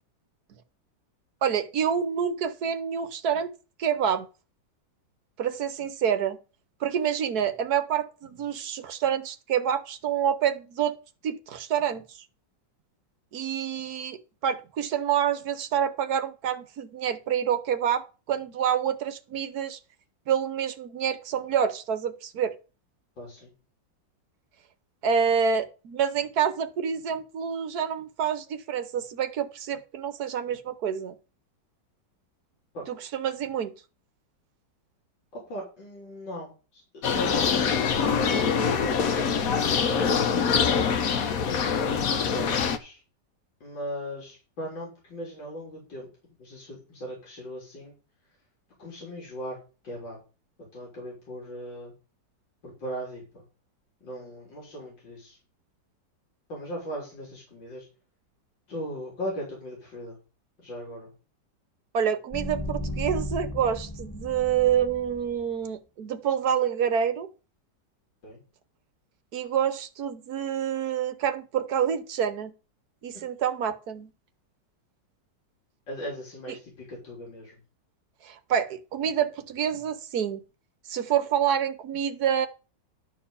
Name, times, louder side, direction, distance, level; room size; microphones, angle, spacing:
voice 1, 1.4-3.5 3.8-4.3 5.4-6.4 6.8-11.0 11.2-12.2 13.3-19.8 20.3-22.6 25.0-31.2 32.9-33.7 61.9-67.3 69.3-72.5 73.0-74.1 78.2-80.4 80.9-82.5, right 8 dB, 60° right, 1.4 m, -27 dB
voice 2, 23.2-23.5 32.7-32.9 35.3-38.3 38.6-41.0 42.3-43.0 43.6-46.1 46.4-47.9 48.8-49.6 49.8-50.2 50.7-51.9 52.6-53.4 54.0-55.4 56.5-57.9 58.7-60.2 60.6-61.1 68.2-68.4 75.9-77.6, equal, 85° left, 4.3 m, -38 dB
sound 1, 37.0-42.8, left 6 dB, 55° left, 1.3 m, -24 dB
sound 2, 62.3-65.4, left 1 dB, 35° left, 0.3 m, -35 dB
11.5 x 4.5 x 7.1 m
omnidirectional pair, 2.0 m